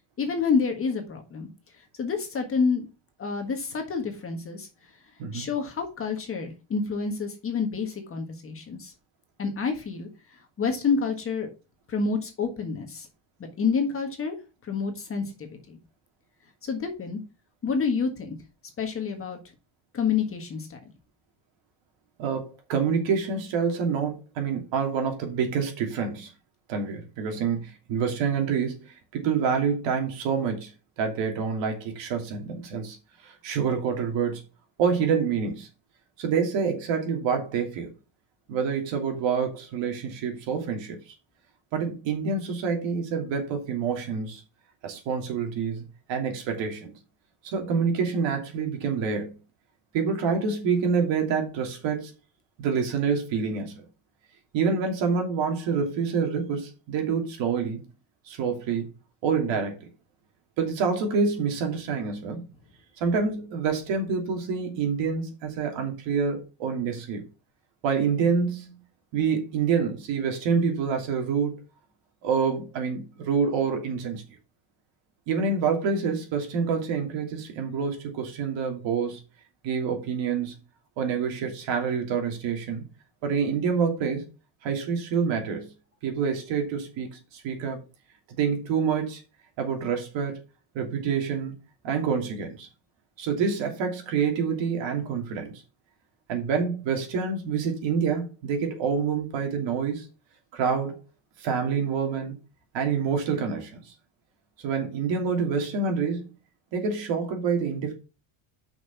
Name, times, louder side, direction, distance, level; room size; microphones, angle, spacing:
voice 1, 0.2-1.5 2.0-2.9 3.2-4.7 5.3-8.9 9.4-10.1 10.6-11.5 11.9-13.1 13.4-14.3 14.6-15.8 16.6-17.2 17.6-18.4 18.8-19.4 19.9-20.8, left 5 dB, 25° left, 1.6 m, -28 dB
voice 2, 22.7-26.3 26.7-30.7 31.0-33.0 33.2-34.4 34.8-35.7 36.2-37.9 38.5-41.0 41.7-44.4 44.8-46.9 47.4-49.3 49.9-52.1 52.6-53.8 54.5-57.8 58.3-58.9 59.2-59.9 60.6-62.4 63.0-67.2 67.8-68.8 69.1-71.6 72.2-74.2 75.3-79.2 79.6-80.6 81.0-82.8 83.2-84.2 84.6-85.7 86.0-87.8 88.3-89.2 89.6-90.4 90.7-91.5 91.8-92.7 93.2-95.6 96.3-100.1 100.5-101.0 101.4-102.3 102.7-103.8 104.6-106.3 106.7-107.9, right 6 dB, 60° right, 2.9 m, -27 dB
6.4 x 6.0 x 5.9 m
cardioid pair, 155°, 50 cm